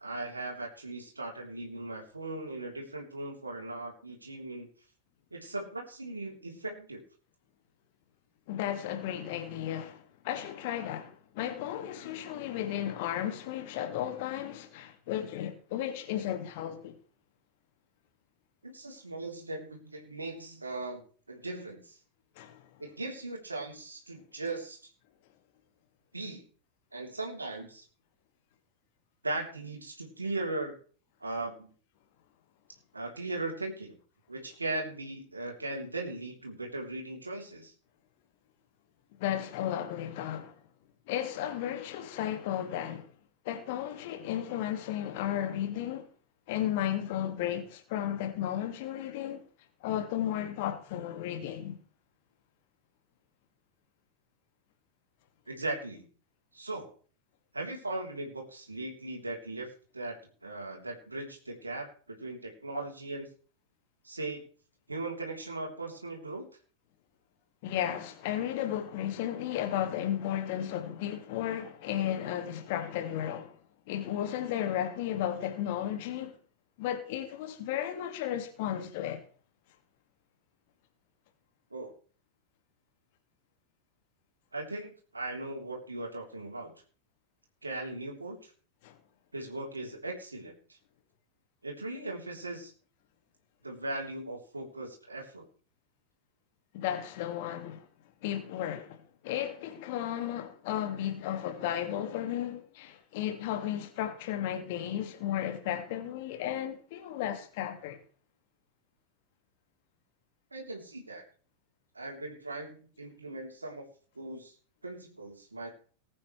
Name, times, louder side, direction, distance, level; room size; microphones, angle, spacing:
voice 1, 0.0-4.7 5.3-7.0 18.6-21.0 21.3-22.0 22.8-24.8 26.1-26.4 26.9-27.8 29.2-30.7 31.2-31.7 32.9-34.0 34.3-37.7 55.5-56.1 56.5-56.9 57.5-59.7 59.9-60.1 60.4-63.3 64.0-64.4 64.9-66.5 81.7-81.9 84.5-86.7 87.6-88.5 89.3-90.8 91.6-92.7 93.6-95.4 110.5-111.2 111.9-113.9 114.1-114.5 114.8-115.7, right 2 dB, 80° right, 3.3 m, -38 dB
voice 2, 8.5-17.0 22.4-22.7 39.2-40.6 41.1-43.1 43.4-46.1 46.5-49.4 49.8-51.8 62.7-62.8 67.6-73.6 73.9-76.4 76.8-79.2 88.8-89.0 96.7-97.9 98.2-108.0, left 11 dB, 50° left, 2.1 m, -34 dB
20.5 x 8.6 x 3.3 m
figure-of-eight pair, 90°, 0 cm